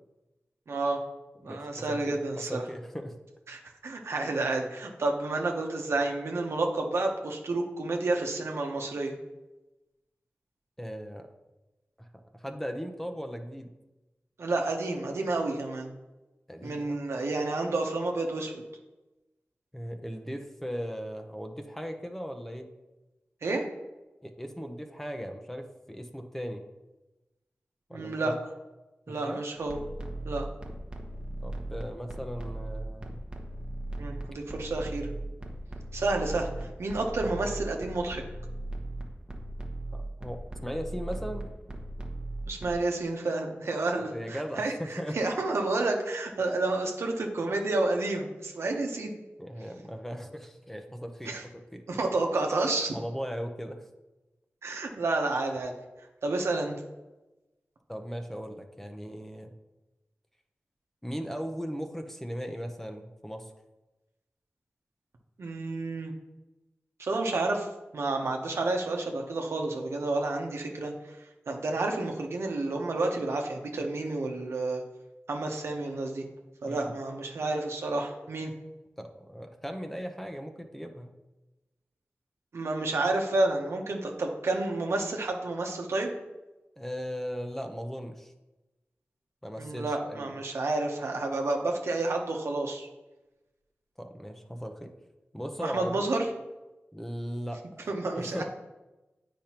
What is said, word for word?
آه، آه، سهل اتذكّرت جدًا الصراحة. أوكي. عادي، عادي. طب بما إنّك قُلت الزعيم، مين المُلقّب بقى بأسطورة الكوميديا في السينما المصرية؟ آآ ح حد قديم طب والّا جديد؟ لأ قديم، قديم أوي كمان، قديم من أوي. يعني عنده أفلام أبيض وأسود. آآ الضيف هو الضيف حاجة كده والّا إيه؟ إيه؟ أ اسمه الضيف حاجة، مش عارف اسمه التاني. والّا إمم، مش لأ، ده؟ مش لأ ده؟ مش هو، لأ. طب مثلًا إمم، هادّيك فرصة أخيرة. سهل، سهل. مين أكتر ممثل قديم مضحك؟ أ هو إسماعيل ياسين مثلًا؟ إسماعيل ياسين فعلًا، يا ولد. يا جدع. أيوه يا عم باقول لك أ ده أسطورة الكوميديا وقديم، إسماعيل ياسين. ماشي حصل خير، حصل خير. ما توقعتهاش؟ على ضايع أوي كده. لا، لأ، عادي، عادي. طب اسأل أنت. طب ماشي هاقول لك، يعني مين أول مُخرِج سينمائي مثلًا في مصر؟ إمم. بصراحة مش عارف، ما ما عدّاش عليّا سؤال شبه كده خالص قبل كده ولا عندي فكرة. أ ده أنا عارف المخرجين اللي هم دلوقتي بالعافية، بيتر ميمي وال محمد سامي والناس دي، فلأ إمم. ما مش عارف الصراحة، مين؟ ط خمِّن أي حاجة ممكن تجيبها. ما مش عارف فعلًا، ممكن ط طب كان ممثل، حد ممثل طيب؟ آآ لأ ما أظنش. ما إمم، مثّلش لأ، ما تقريبًا. مش عارف، ه هابقى ب بافتي أي حد وخلاص. طب ماشي حصل خير. بُص هو أحمد عامةً مظهر؟ لأ. ما مش ع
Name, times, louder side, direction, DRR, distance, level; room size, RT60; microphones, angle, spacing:
voice 1, 0.7-1.0 1.4-2.6 3.5-9.2 14.4-15.9 16.6-18.5 23.4-23.6 27.9-28.3 29.1-29.8 30.2-30.5 34.0-35.1 35.9-38.2 42.5-49.1 51.3-51.4 51.9-52.9 54.6-55.7 56.2-56.8 65.4-66.1 67.0-67.7 67.9-74.8 75.3-76.2 76.6-78.5 82.5-86.1 89.6-92.9 95.6-96.3 97.9-98.4, right 2 dB, 85° right, 2 dB, 0.9 m, -30 dB
voice 2, 1.4-3.1 10.8-11.3 12.0-12.1 12.3-13.7 16.5-17.0 19.7-22.7 24.2-26.6 27.9-28.4 29.1-29.4 31.4-33.2 39.9-41.5 44.0-45.2 49.4-51.3 51.7-51.8 52.9-53.8 57.9-59.5 61.0-63.5 76.6-76.9 79.0-81.1 86.8-88.3 89.4-90.3 94.0-94.9 95.3-96.0 96.9-97.6 98.1-98.4, equal, 5° left, 4 dB, 0.8 m, -38 dB
sound 1, 29.6-42.7, right 1 dB, 20° right, 1.0 m, -38 dB
9.1 x 5.1 x 2.9 m, 1.1 s
cardioid pair, 50°, 4 cm